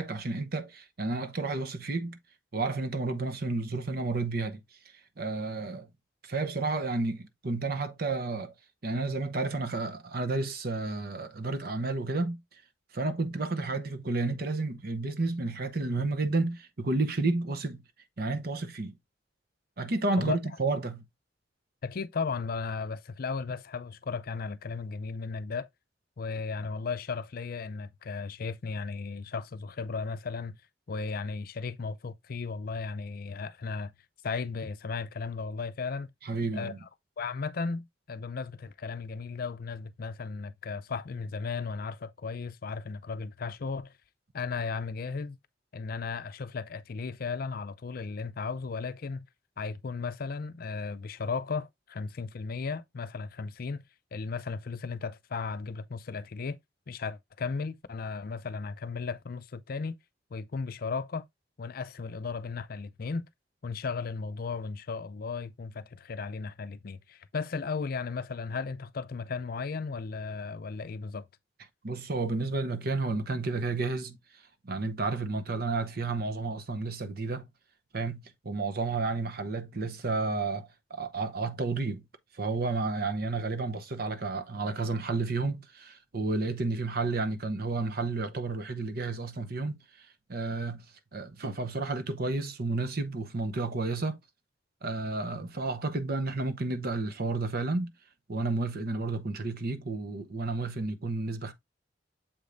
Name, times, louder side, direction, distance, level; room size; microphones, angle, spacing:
voice 1, 0.0-2.2 2.5-4.6 5.2-5.9 6.2-8.5 8.8-12.6 12.9-17.8 18.2-18.9 19.8-21.1 36.2-36.8 71.8-74.2 74.6-77.5 77.9-82.0 82.3-90.8 91.1-94.2 94.8-97.9 98.3-101.5, right 3 dB, 55° right, 0.8 m, -31 dB
voice 2, 21.8-25.7 26.2-30.6 30.9-33.9 34.2-36.1 36.5-36.7 37.2-43.9 44.3-45.4 45.7-49.3 49.6-53.8 54.1-56.6 56.9-60.0 60.3-61.3 61.6-63.2 63.6-71.3, left 4 dB, 55° left, 0.5 m, -35 dB
7.2 x 5.1 x 2.6 m
head